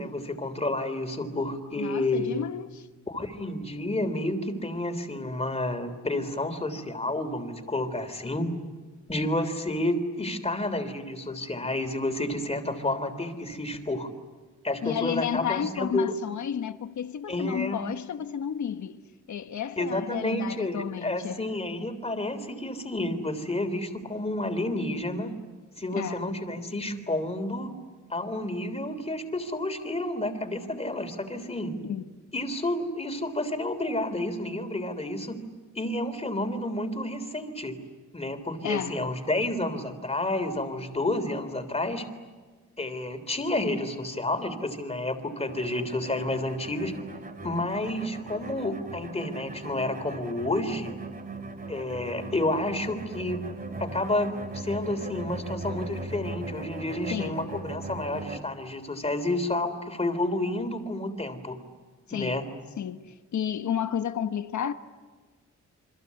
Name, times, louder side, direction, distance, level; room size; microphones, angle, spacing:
voice 1, 0.0-2.5 3.1-8.5 9.1-14.1 14.6-16.1 17.3-17.8 19.8-25.3 25.8-27.7 28.1-31.8 32.3-35.4 35.7-37.8 38.1-42.0 42.8-46.9 47.4-50.9 51.7-53.4 53.8-61.6 62.1-62.5, left 1 dB, 20° left, 3.3 m, -30 dB
voice 2, 1.8-2.9 14.8-19.0 19.3-21.4 25.9-26.2 31.4-31.5 31.8-32.1 38.6-39.0 57.1-57.3 62.1-62.4 62.8-64.7, left 9 dB, 75° left, 1.3 m, -32 dB
sound 1, 45.5-58.4, right 2 dB, 30° right, 2.5 m, -39 dB
27.5 x 25.5 x 8.4 m
wide cardioid pair, 130°, 29 cm